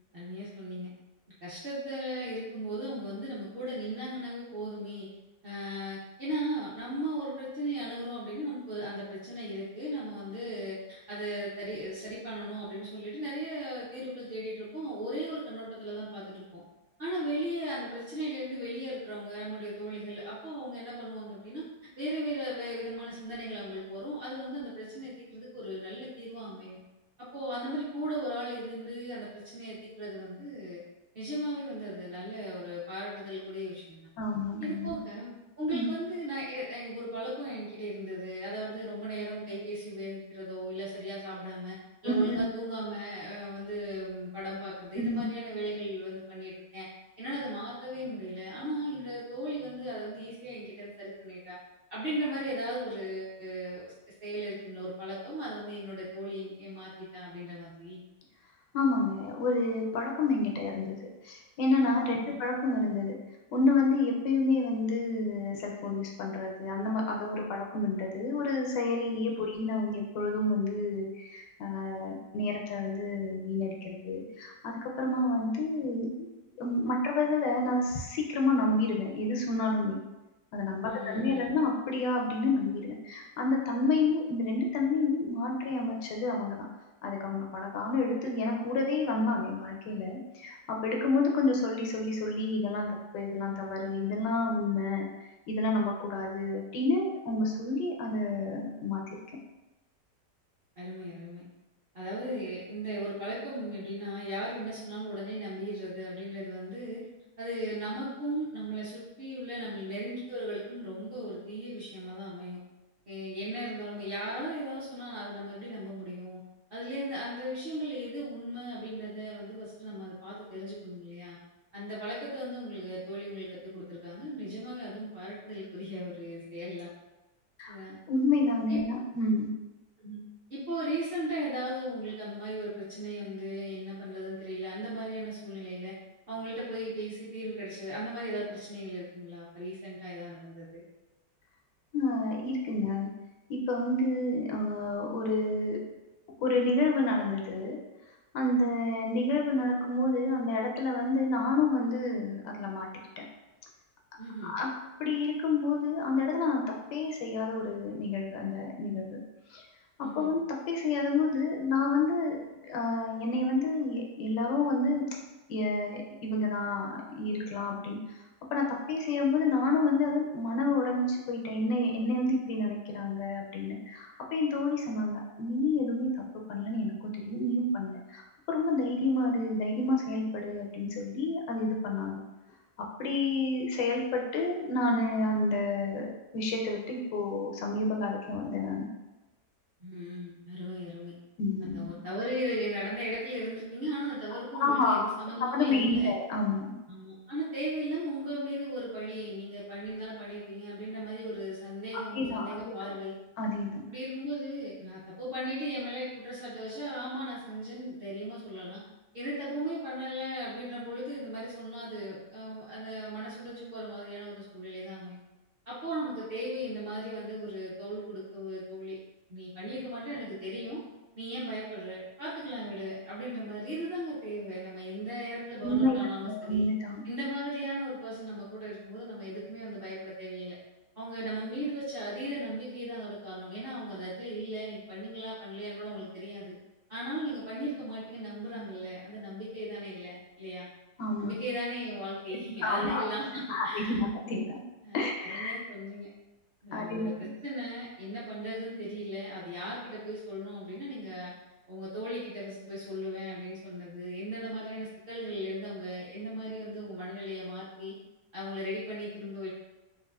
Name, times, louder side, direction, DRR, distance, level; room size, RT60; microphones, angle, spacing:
voice 1, 0.1-0.9 1.4-5.1 5.4-16.6 17.0-21.6 22.0-26.8 27.2-30.8 31.1-34.0 34.6-35.3 35.6-41.8 42.0-46.9 47.2-51.6 51.9-53.9 54.2-58.0 62.1-62.4 80.8-81.6 100.8-101.4 101.9-107.0 107.4-112.6 113.1-116.4 116.7-121.4 121.7-126.9 127.7-128.0 128.7-128.8 130.0-130.2 130.5-135.9 136.3-140.8 154.2-154.5 160.0-160.3 189.8-191.1 191.6-196.1 196.9-203.1 203.9-208.8 209.1-215.2 215.7-219.0 219.3-220.8 221.2-226.7 227.0-230.6 231.0-236.5 236.9-240.7 241.2-244.0 244.8-246.1 246.6-251.3 251.7-257.9 258.3-259.5, equal, 55° right, -9 dB, 0.6 m, -37 dB
voice 2, 34.2-34.9 35.7-35.9 42.0-42.4 44.9-45.2 58.7-61.0 61.2-63.1 63.5-76.1 76.6-80.0 80.5-86.7 87.0-95.1 95.5-99.0 127.6-127.7 128.1-129.5 141.9-143.1 143.5-145.8 146.4-147.8 148.3-152.9 153.2-153.3 154.4-154.7 155.0-156.6 156.9-159.2 159.5-159.6 160.2-160.4 160.7-162.4 162.6-165.0 165.5-168.0 168.5-178.2 178.5-182.2 183.0-188.9 191.4-191.9 194.6-195.0 195.4-196.7 202.1-202.6 203.4-203.8 225.6-227.0 241.0-241.3 242.6-243.0 243.5-244.6 244.9-245.6 246.7-247.3, left 2 dB, 90° left, 1 dB, 1.2 m, -29 dB
3.5 x 2.3 x 2.3 m, 1.1 s
omnidirectional pair, 1.8 m